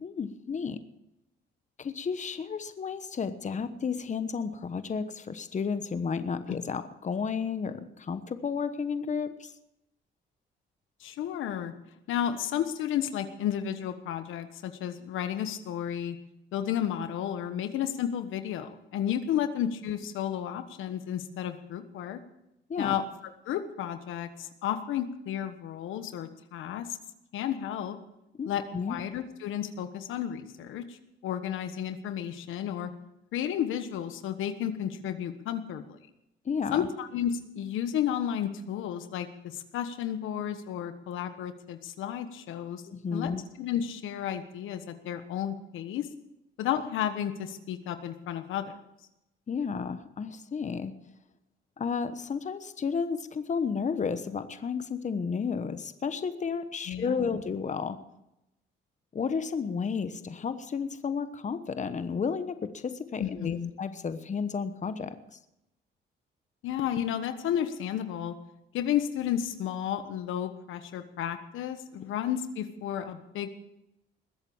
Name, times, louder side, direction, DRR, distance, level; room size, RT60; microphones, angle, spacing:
voice 1, 0.0-0.8 1.8-9.5 22.7-23.0 28.4-29.0 36.4-36.9 42.9-43.4 49.5-50.9 51.8-58.0 59.1-65.4, left 5 dB, 35° left, 11 dB, 1.2 m, -32 dB
voice 2, 11.0-11.7 12.1-16.2 16.5-22.2 22.8-23.1 23.5-27.0 27.3-28.0 28.4-31.0 31.2-32.9 33.3-36.0 36.7-42.8 43.1-46.1 46.6-48.8 56.9-57.4 63.2-63.7 66.6-68.4 68.7-73.5, left 10 dB, 85° left, 10 dB, 1.3 m, -32 dB
20.5 x 8.1 x 7.2 m, 0.88 s
cardioid pair, 90°, 20 cm